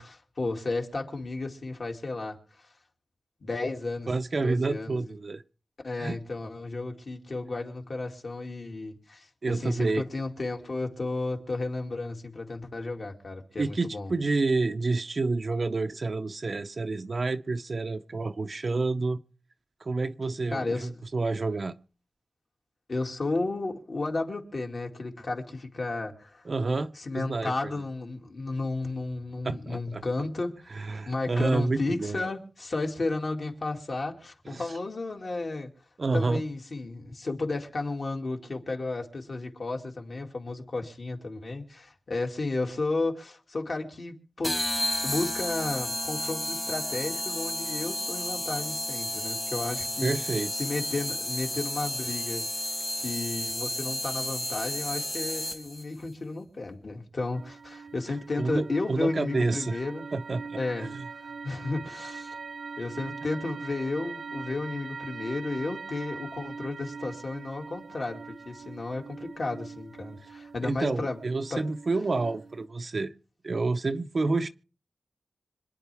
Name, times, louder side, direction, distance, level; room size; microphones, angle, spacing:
voice 1, 0.0-2.7 3.4-4.1 4.4-5.0 5.8-14.1 20.5-21.0 22.9-26.5 26.9-30.7 31.1-35.7 36.1-44.6 45.0-50.1 50.6-60.1 60.6-62.4 62.8-71.2 71.5-71.6, left 3 dB, 55° left, 2.4 m, -33 dB
voice 2, 4.1-5.4 6.0-6.2 9.4-10.0 13.6-19.2 19.8-21.7 26.5-27.7 29.4-30.0 30.7-32.3 34.5-34.7 36.0-36.4 50.0-50.5 58.4-59.8 60.1-61.1 70.6-73.1 73.4-74.5, right 3 dB, 50° right, 0.6 m, -29 dB
sound 1, 44.4-55.8, left 1 dB, 15° left, 1.4 m, -32 dB
sound 2, 57.3-72.7, right 5 dB, 80° right, 0.8 m, -42 dB
26.0 x 10.0 x 3.5 m
wide cardioid pair, 105°, 0 cm